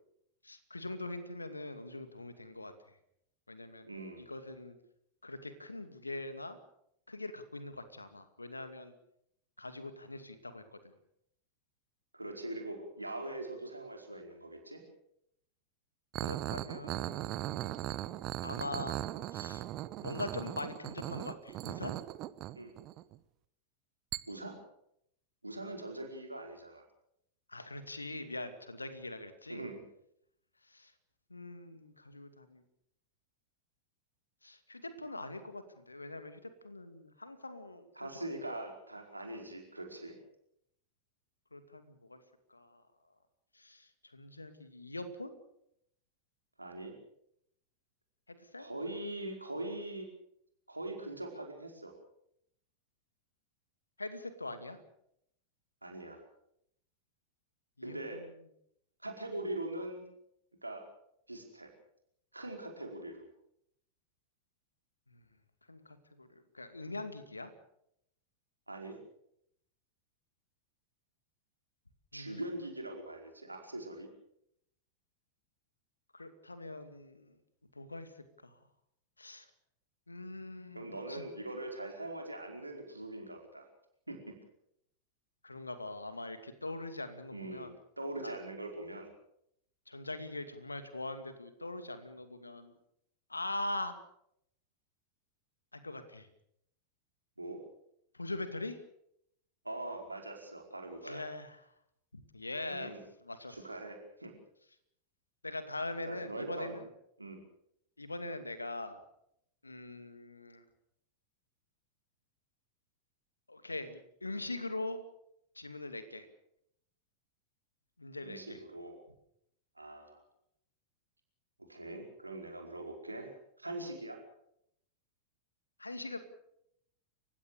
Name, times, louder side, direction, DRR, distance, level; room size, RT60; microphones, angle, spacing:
voice 1, 0.4-3.0 3.5-3.9 4.2-4.7 5.2-6.6 7.1-8.9 9.6-10.9 16.2-17.7 18.4-19.0 19.3-19.6 20.0-22.0 27.5-29.6 30.7-30.9 31.3-32.6 34.4-38.2 41.5-42.2 42.5-42.8 43.5-45.4 48.3-48.7 54.0-54.8 57.8-58.3 65.1-65.2 65.7-67.5 72.1-72.4 76.1-77.4 77.8-78.6 79.2-79.5 80.1-81.2 85.4-87.7 88.2-88.4 89.9-92.7 93.3-94.0 95.7-96.3 98.1-98.8 101.0-101.7 102.1-102.9 103.2-103.6 105.4-106.8 108.0-109.0 109.6-110.6 113.5-115.0 115.5-116.3 118.0-118.6 125.8-126.2, left 2 dB, 80° left, 10 dB, 2.4 m, -42 dB
voice 2, 3.8-4.3 12.1-14.8 22.5-22.7 24.3-24.6 25.4-26.8 29.5-29.8 37.9-40.2 46.6-46.9 48.6-50.1 50.7-51.9 55.8-56.2 57.8-58.2 59.0-60.0 60.6-60.8 61.3-61.7 62.3-63.3 68.7-69.0 72.1-74.1 80.7-83.7 84.1-84.4 87.3-89.1 97.4-97.6 99.6-101.2 102.7-103.0 103.5-104.3 106.0-106.7 107.2-107.4 118.2-119.0 119.8-120.2 121.7-124.2, right 2 dB, 85° right, 3 dB, 4.8 m, -42 dB
sound 1, 16.1-23.2 24.1-24.2, right 15 dB, 35° right, 1.1 m, -38 dB
29.5 x 16.0 x 6.8 m, 0.75 s
figure-of-eight pair, 90°, 0 cm